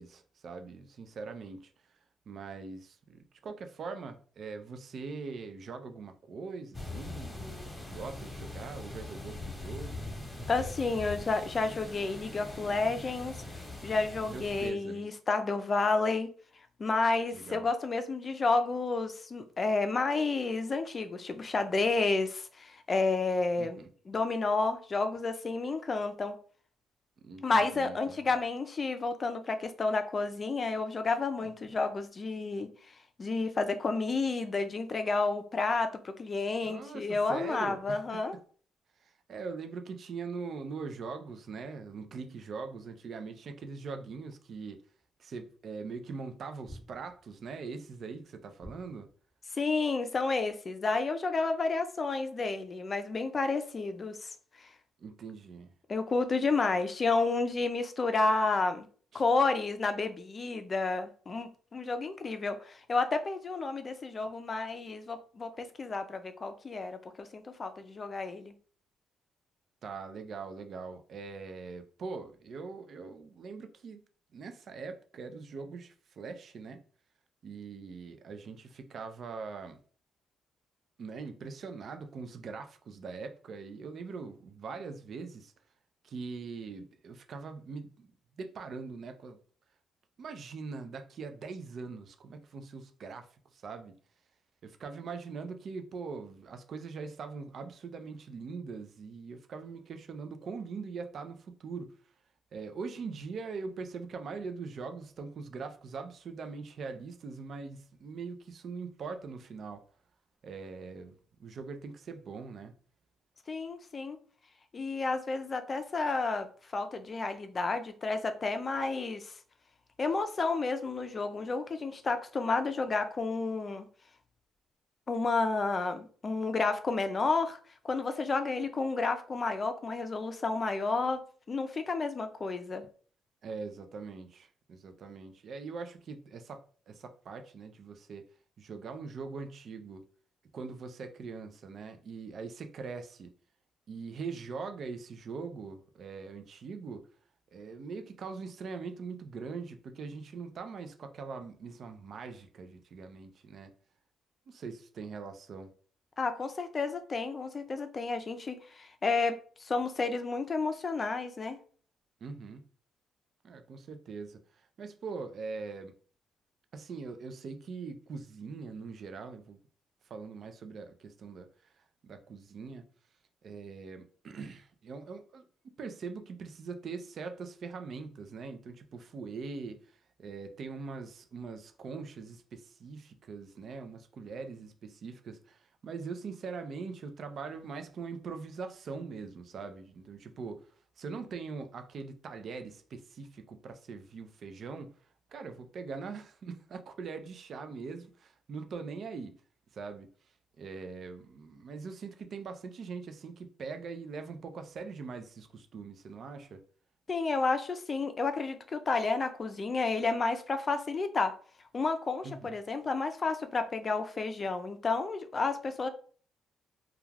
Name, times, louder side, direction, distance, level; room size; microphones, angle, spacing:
voice 1, 0.0-1.7 2.3-7.5 7.9-10.7 14.2-15.1 17.3-17.7 23.6-23.9 27.2-28.2 36.6-38.2 39.0-44.8 45.2-49.1 55.0-55.7 59.1-59.2 69.8-74.0 74.3-76.8 77.4-79.8 81.0-85.5 86.0-88.1 88.4-89.4 90.2-93.3 93.5-93.9 94.6-101.9 102.5-109.8 110.4-111.1 111.4-112.7 133.4-138.3 138.6-140.0 140.5-143.3 143.9-147.1 147.5-153.7 154.5-155.7 162.2-162.7 163.4-165.9 166.7-169.6 170.1-171.7 172.0-172.9 173.4-175.5 175.8-179.8 180.2-190.7 191.0-194.9 195.3-199.4 199.7-200.1 200.6-206.6 212.2-212.5, right 4 dB, 55° right, 0.4 m, -42 dB
sound 1, 6.7-14.7, left 2 dB, 20° left, 0.9 m, -42 dB
voice 2, 10.5-16.3 16.8-26.4 27.4-32.7 33.2-38.4 49.5-54.3 54.6-54.7 55.9-58.9 59.1-68.5 113.5-114.2 114.7-116.5 116.7-119.3 120.0-123.9 125.1-127.6 127.8-131.2 131.5-132.9 156.2-161.6 207.1-211.3 211.7-215.9, left 3 dB, 35° left, 0.4 m, -31 dB
sound 2, 46.7-47.5 48.6-49.4, equal, 10° right, 0.7 m, -50 dB
2.3 x 2.2 x 3.2 m
cardioid pair, 90°, 0 cm